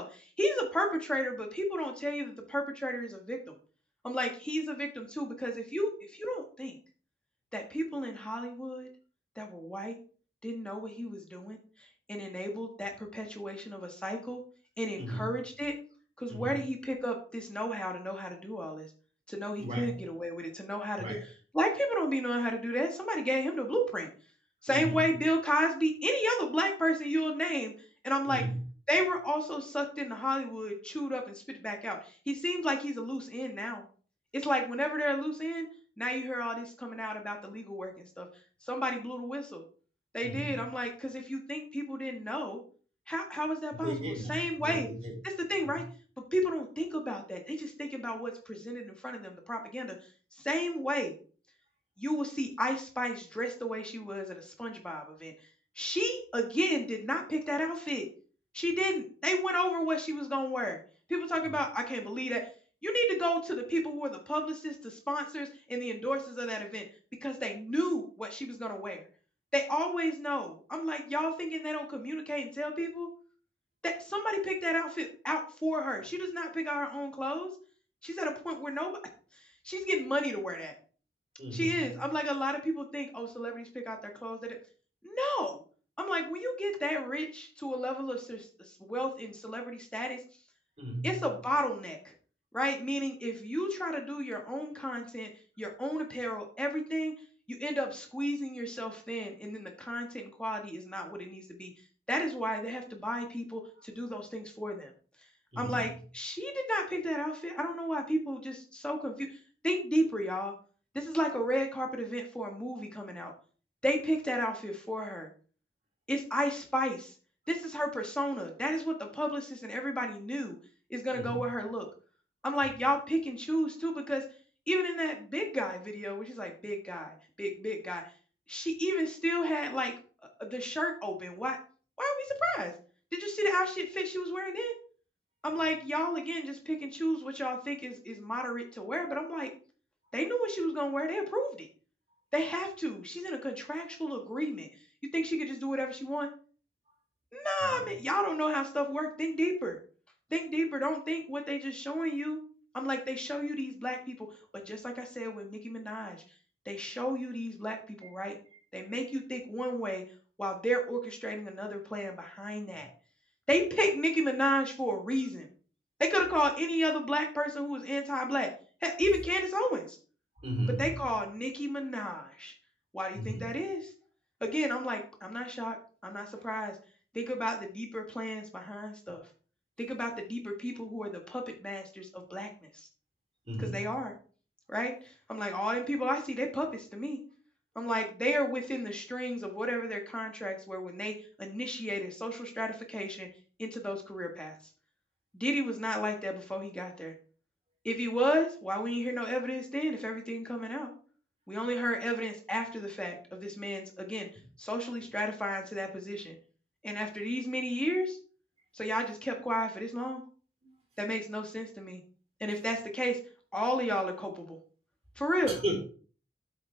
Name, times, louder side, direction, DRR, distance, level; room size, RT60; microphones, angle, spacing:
voice 1, 0.0-3.4 4.0-6.7 7.5-8.9 9.3-10.0 10.4-11.6 12.1-14.4 14.8-15.8 16.2-18.9 19.3-21.1 21.5-24.1 24.6-27.7 28.0-28.4 28.9-33.8 34.3-35.7 36.0-38.3 38.6-39.6 40.1-42.6 43.1-43.9 44.3-44.9 45.5-45.8 46.3-49.9 50.4-51.1 52.0-55.3 55.7-58.1 58.5-60.8 61.1-62.5 62.8-66.8 67.2-69.0 69.5-73.1 73.8-77.5 78.0-79.0 79.6-80.7 81.5-84.6 85.0-85.6 86.0-90.2 91.0-92.1 92.5-95.3 95.6-97.1 97.5-101.7 102.1-104.9 105.6-109.4 109.6-110.5 110.9-113.3 113.8-115.3 116.1-117.1 117.5-120.6 120.9-121.9 122.4-124.2 124.7-128.0 128.5-129.9 130.4-131.6 132.0-132.7 133.1-134.7 135.4-139.5 140.1-141.7 142.3-144.7 145.1-146.3 147.3-149.8 150.3-152.4 152.7-154.3 154.5-156.2 156.6-158.4 158.7-160.0 160.4-162.9 163.5-165.5 166.0-168.5 168.8-170.0 170.8-172.5 172.9-173.9 174.4-175.8 176.0-176.8 177.1-179.2 179.8-182.5 182.7-182.9 183.6-184.1 184.7-187.2 187.7-193.3 193.6-194.5 195.3-197.1 197.8-200.9 201.5-204.3 204.6-206.4 206.8-208.2 208.7-210.2 211.0-212.0 212.4-213.2 213.5-214.6 215.2-215.5, equal, 5° left, 1 dB, 1.6 m, -33 dB
voice 2, 14.9-15.3 16.3-16.6 19.6-19.9 21.0-21.2 24.7-25.1 28.3-28.6 40.2-40.6 43.7-45.1 45.7-45.8 61.5-61.6 81.4-82.0 90.8-91.2 105.5-105.9 121.1-121.4 147.6-147.8 158.5-158.6 170.4-170.9 173.1-173.5 176.4-176.5 183.5-183.9 210.6-210.7 215.4-215.7, right 1 dB, 35° right, 0 dB, 3.8 m, -36 dB
12.0 x 8.3 x 3.4 m, 0.39 s
head